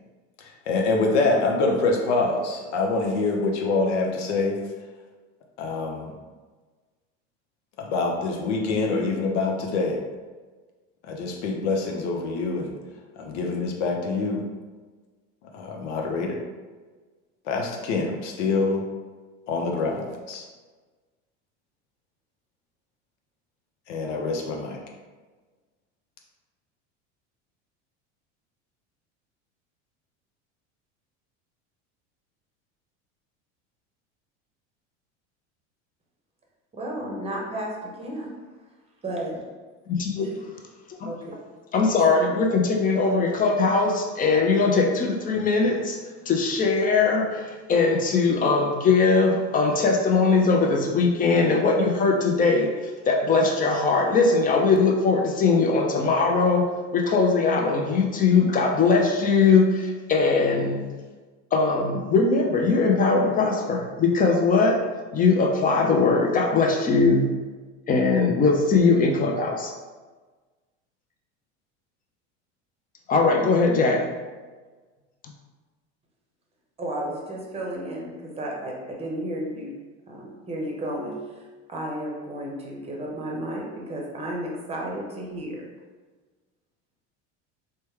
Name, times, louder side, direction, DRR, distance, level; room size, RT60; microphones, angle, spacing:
voice 1, 0.4-4.6 5.6-6.1 7.8-10.0 11.0-12.7 13.2-14.4 15.5-16.4 17.5-18.8 19.5-20.4 23.9-24.8, left 3 dB, 80° left, 1 dB, 0.7 m, -25 dB
voice 2, 36.7-38.3 39.0-39.4 40.2-40.4 41.0-41.4 41.7-41.8 76.8-79.8 80.1-85.6, right 1 dB, 15° right, -1 dB, 0.8 m, -33 dB
voice 3, 39.9-40.3 41.7-46.0 46.3-52.7 53.1-60.8 61.5-64.8 65.1-67.3 67.9-69.7 73.1-74.1, left 4 dB, 25° left, 1 dB, 0.5 m, -20 dB
3.2 x 2.2 x 3.1 m, 1.3 s
supercardioid pair, 100°, 35 cm